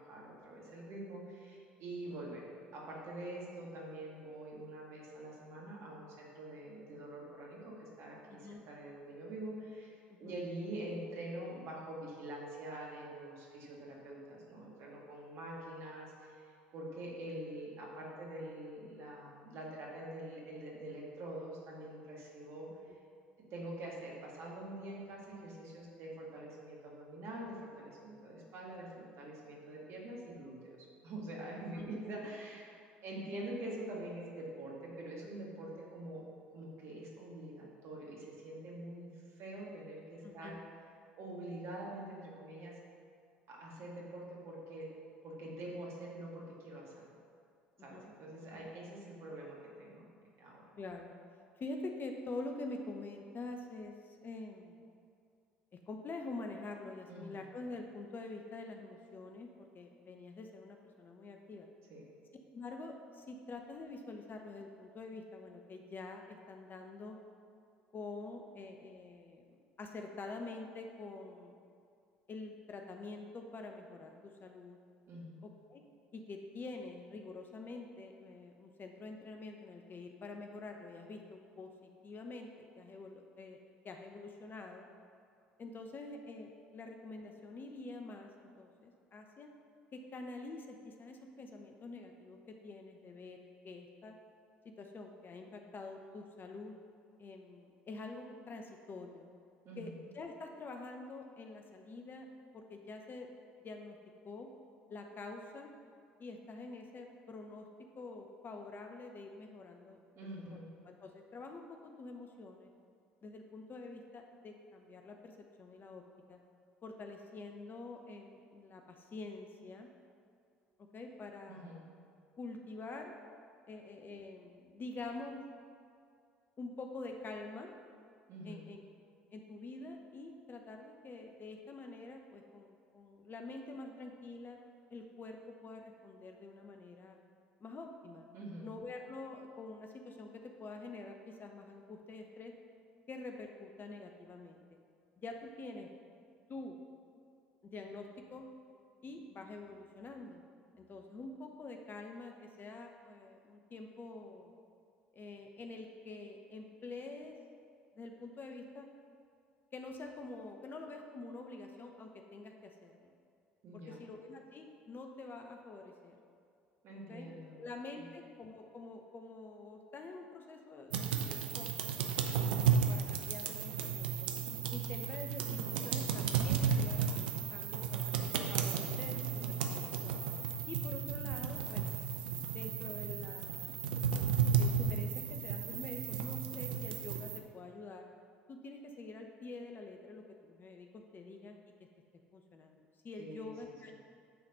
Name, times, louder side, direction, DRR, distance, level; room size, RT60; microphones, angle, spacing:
voice 1, 0.0-2.4 2.7-9.9 10.2-16.4 16.7-22.7 23.5-32.7 33.0-36.2 36.5-40.6 41.2-42.7 43.5-44.9 45.2-47.0 47.8-50.1 50.4-50.6 57.1-57.4 61.9-62.0 75.1-75.4 99.6-100.0 110.2-110.7 121.5-121.8 128.3-128.6 138.3-138.7 163.6-164.0 166.8-167.6 167.9-168.1 193.2-193.5, right 1 dB, 55° right, -3 dB, 2.1 m, -45 dB
voice 2, 8.3-8.6 10.1-10.4 31.8-31.9 40.2-40.6 47.8-48.1 48.5-48.7 50.8-51.1 51.6-54.8 55.7-61.7 62.5-67.2 67.9-71.5 72.3-74.8 75.7-75.8 76.1-83.6 83.8-84.9 85.6-89.5 89.9-94.2 94.6-96.7 97.2-99.3 99.8-102.3 102.5-103.3 103.6-104.0 104.2-104.5 104.9-105.7 106.2-107.7 107.9-110.0 110.5-110.6 110.8-112.7 113.2-116.0 116.3-116.4 116.8-119.9 120.9-121.9 122.4-123.2 123.7-125.4 126.6-127.7 128.4-128.8 129.3-134.6 134.9-137.2 137.6-138.3 138.6-142.5 143.1-144.6 145.2-145.9 146.5-146.8 147.6-148.5 149.0-150.4 150.8-154.5 155.1-157.4 158.0-158.9 159.7-163.1 163.9-166.2 167.1-167.3 167.6-171.7 172.3-172.5 172.9-174.3 174.7-178.1 178.5-180.2 180.7-181.9 182.5-183.7 184.6-188.1 188.5-191.9 192.3-192.8 193.0-193.9, left 3 dB, 35° left, 3 dB, 0.9 m, -47 dB
sound 1, 170.9-187.4, right 7 dB, 75° right, 0.6 m, -34 dB
9.3 x 4.2 x 5.5 m, 2.3 s
hypercardioid pair, 60°, 5 cm